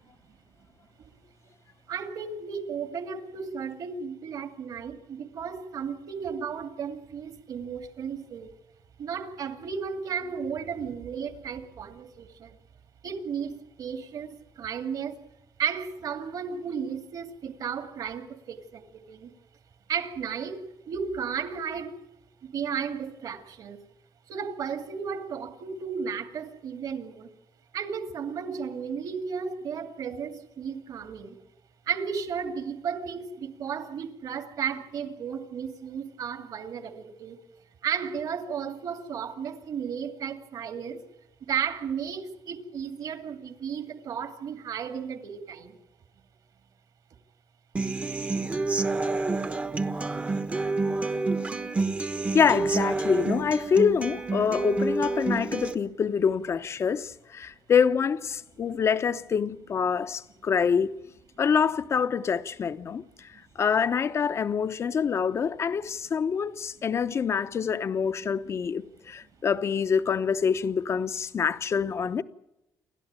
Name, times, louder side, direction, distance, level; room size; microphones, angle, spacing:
voice 1, 1.9-8.5 9.0-12.6 13.0-15.3 15.6-19.3 19.9-22.0 22.5-23.8 24.3-27.3 27.7-31.4 31.9-37.4 37.8-41.0 41.5-45.8 63.3-63.4, right 7 dB, 55° right, 2.5 m, -34 dB
Human voice / Acoustic guitar, 47.8-55.7, right 3 dB, 15° right, 1.1 m, -28 dB
voice 2, 52.3-61.0 61.4-63.3 63.6-72.2, left 6 dB, 35° left, 0.9 m, -26 dB
29.0 x 12.5 x 9.0 m
cardioid pair, 150°, 8 cm